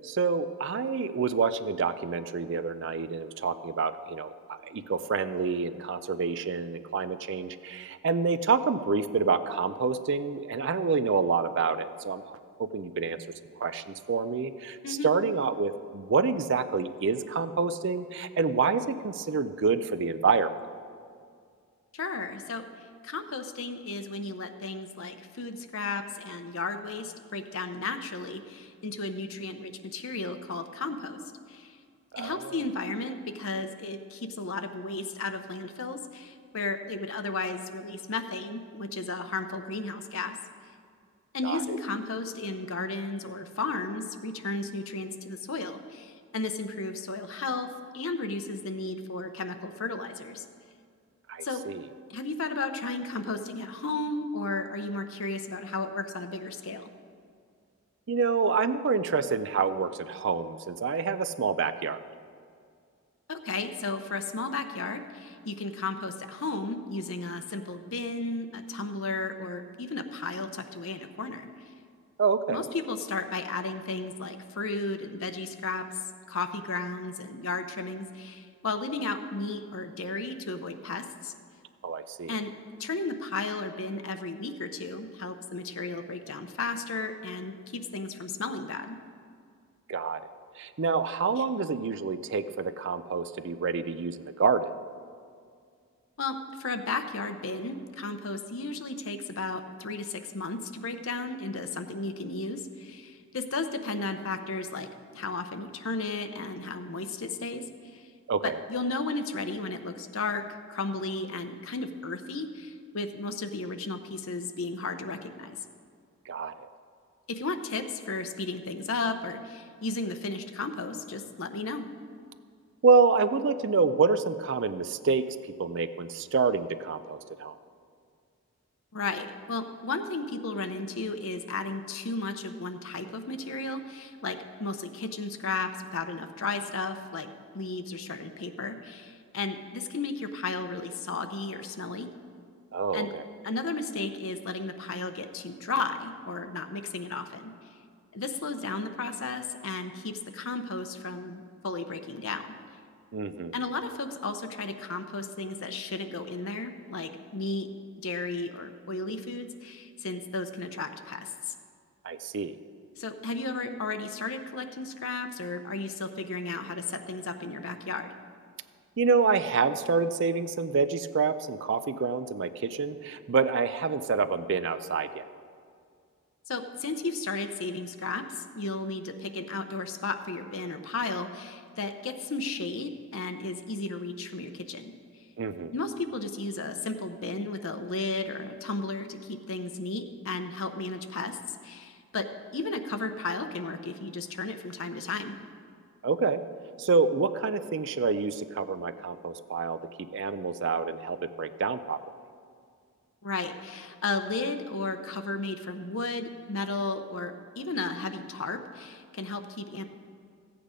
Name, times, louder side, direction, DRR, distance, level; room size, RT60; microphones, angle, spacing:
voice 1, 0.0-13.2 13.6-20.5 32.1-32.6 41.4-41.6 51.3-51.8 58.1-62.0 72.2-72.6 81.8-82.3 89.9-90.2 90.6-94.7 108.3-108.6 116.3-116.5 122.8-125.2 125.6-127.6 142.7-143.2 153.1-153.5 162.0-162.5 169.0-175.2 185.4-185.7 196.0-196.4 196.8-199.8 200.1-202.0, right 5 dB, 55° right, 13 dB, 0.5 m, -27 dB
voice 2, 21.9-31.2 31.5-31.8 32.2-40.4 41.3-50.4 51.4-51.6 52.1-56.9 63.3-71.5 72.5-75.9 76.3-81.3 82.3-82.5 82.8-89.0 91.4-91.5 96.2-104.9 105.1-107.7 107.9-108.1 108.4-115.6 117.3-121.9 128.9-137.3 137.5-142.1 142.9-143.1 143.4-147.5 148.1-152.5 153.5-157.7 158.0-161.5 163.0-168.1 176.5-184.9 185.7-191.4 191.6-195.4 203.2-209.8, left 3 dB, 65° left, 9 dB, 0.7 m, -34 dB
15.5 x 8.5 x 5.1 m, 2.2 s
head